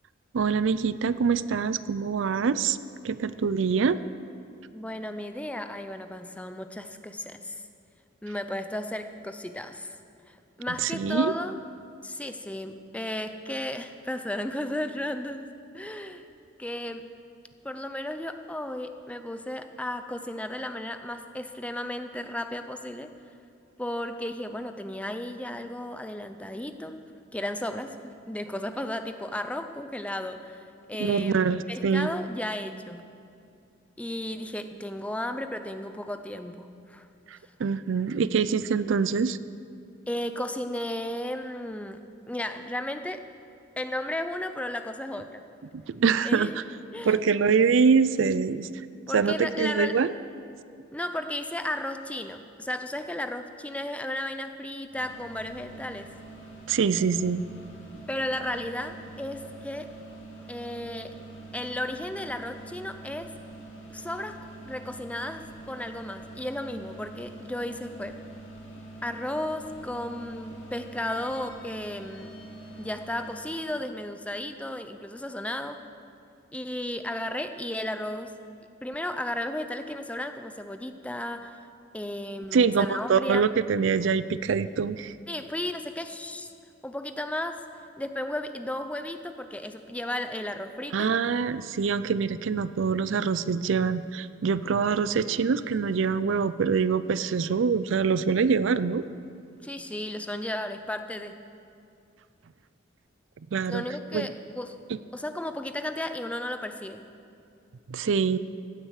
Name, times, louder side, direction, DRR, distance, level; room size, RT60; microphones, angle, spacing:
voice 1, 0.3-2.8 3.0-4.0 10.8-11.3 31.0-32.1 37.6-39.4 45.9-46.5 47.1-48.7 49.1-50.1 56.7-57.4 82.5-85.1 90.9-99.0 103.5-103.8 104.1-104.3 107.9-108.4, right 5 dB, 75° right, 15 dB, 0.4 m, -24 dB
voice 2, 4.7-7.6 8.2-10.0 10.3-11.6 12.0-15.5 15.7-16.3 16.6-17.1 17.6-23.1 23.8-27.0 27.3-28.0 28.3-31.4 31.7-33.1 34.0-37.1 40.1-42.0 42.3-43.3 43.8-45.4 46.2-46.6 46.9-47.2 49.1-50.0 50.9-56.1 58.1-59.9 60.5-61.2 61.5-63.3 63.9-68.2 69.0-72.4 72.8-75.8 76.5-78.3 78.8-81.6 81.9-83.5 85.3-86.5 86.8-87.6 88.0-91.1 99.6-101.3 103.7-104.8 105.1-107.0, left 1 dB, 5° left, 8 dB, 0.6 m, -34 dB
sound 1, 54.9-73.8, right 2 dB, 75° left, 2.6 m, -45 dB
16.0 x 8.9 x 6.5 m, 2.5 s
head